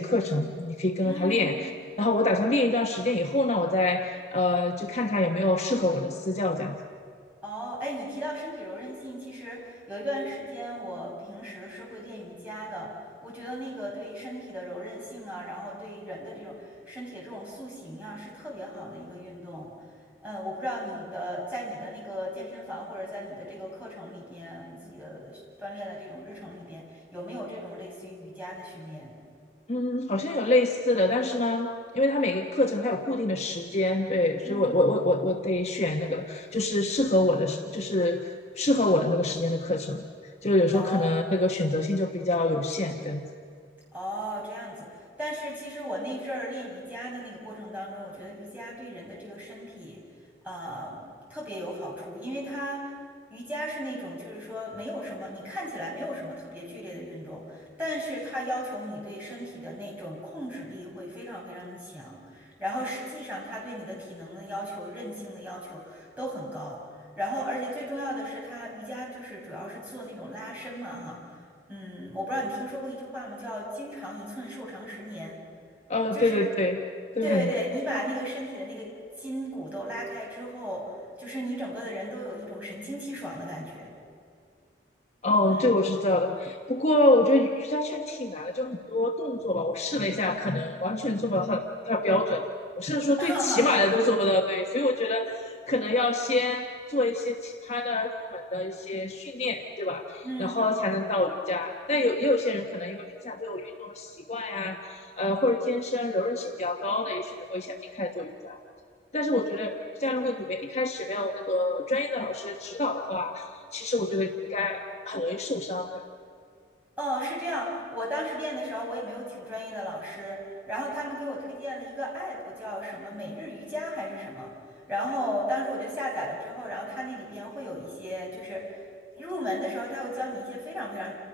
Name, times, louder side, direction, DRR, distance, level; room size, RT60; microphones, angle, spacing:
voice 1, 0.0-1.6 2.0-6.8 29.7-43.2 75.9-76.8 77.1-77.5 85.2-92.5 92.7-108.6 109.1-116.0, left 2 dB, 40° left, 2 dB, 1.3 m, -26 dB
voice 2, 1.0-1.6 7.4-13.0 13.2-19.7 20.2-29.1 34.4-34.9 40.7-41.2 43.9-50.0 50.4-51.0 51.3-52.9 53.3-66.8 67.2-71.2 71.7-75.4 76.1-76.5 77.2-83.9 85.5-85.7 93.2-93.9 100.2-100.6 117.0-124.5 124.9-128.8 129.1-131.1, equal, 10° right, -4 dB, 7.7 m, -35 dB
29.5 x 29.0 x 6.5 m, 2.3 s
head